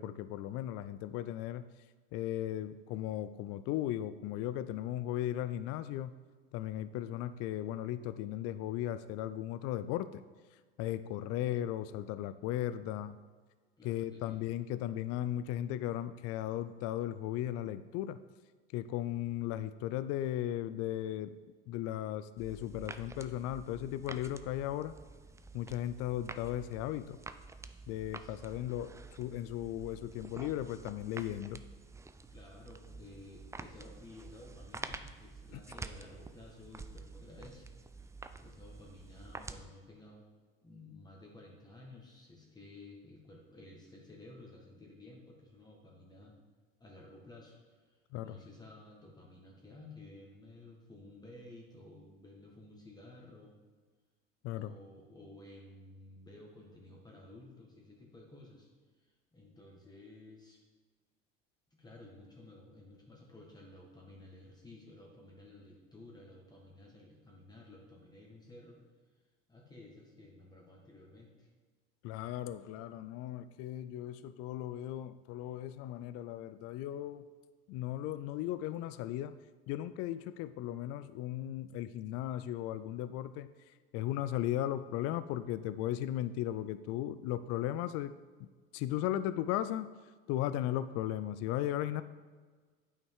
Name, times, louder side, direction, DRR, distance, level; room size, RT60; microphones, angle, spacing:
voice 1, 0.0-1.7 2.1-6.2 6.5-10.2 10.8-13.2 13.8-18.2 18.7-21.4 21.7-25.0 25.5-27.2 27.9-31.6 35.5-35.6 48.1-48.3 54.4-54.7 72.0-77.3 77.7-79.4 79.7-88.1 88.4-88.5 88.7-90.0 90.3-92.0, left 12 dB, 55° left, 13 dB, 0.4 m, -36 dB
voice 2, 13.8-14.4 28.2-28.4 32.3-38.1 38.4-40.2 40.6-46.3 46.8-53.5 54.5-58.7 59.0-60.6 61.7-68.8 69.5-71.5, left 2 dB, 15° left, -2 dB, 1.8 m, -54 dB
sound 1, 22.4-39.6, right 3 dB, 10° right, 0.4 m, -49 dB
9.1 x 5.7 x 4.7 m, 1.4 s
hypercardioid pair, 85°, 29 cm